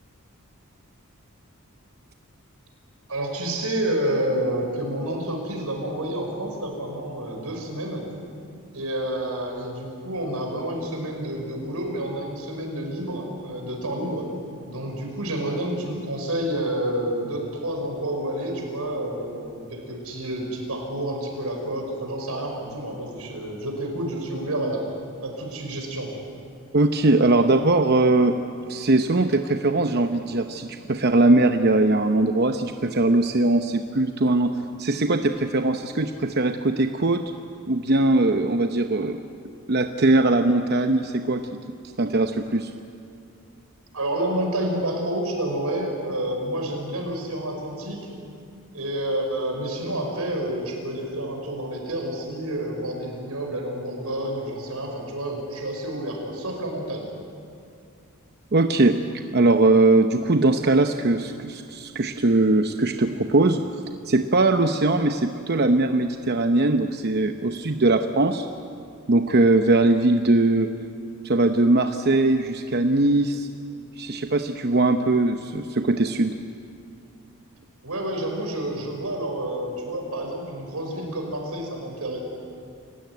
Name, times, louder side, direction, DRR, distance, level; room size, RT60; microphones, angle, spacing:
voice 1, 3.1-8.1 8.7-14.3 14.7-24.8 25.2-26.1 43.9-48.0 48.7-57.1 77.8-82.2, right 1 dB, 90° right, 2 dB, 5.6 m, -29 dB
voice 2, 26.7-28.4 28.7-34.5 34.8-37.2 37.7-39.2 39.7-41.4 42.0-42.7 58.5-68.4 69.1-70.7 71.2-73.5 74.0-76.3, right 2 dB, 45° right, 7 dB, 0.8 m, -20 dB
28.5 x 16.0 x 9.5 m, 2.5 s
head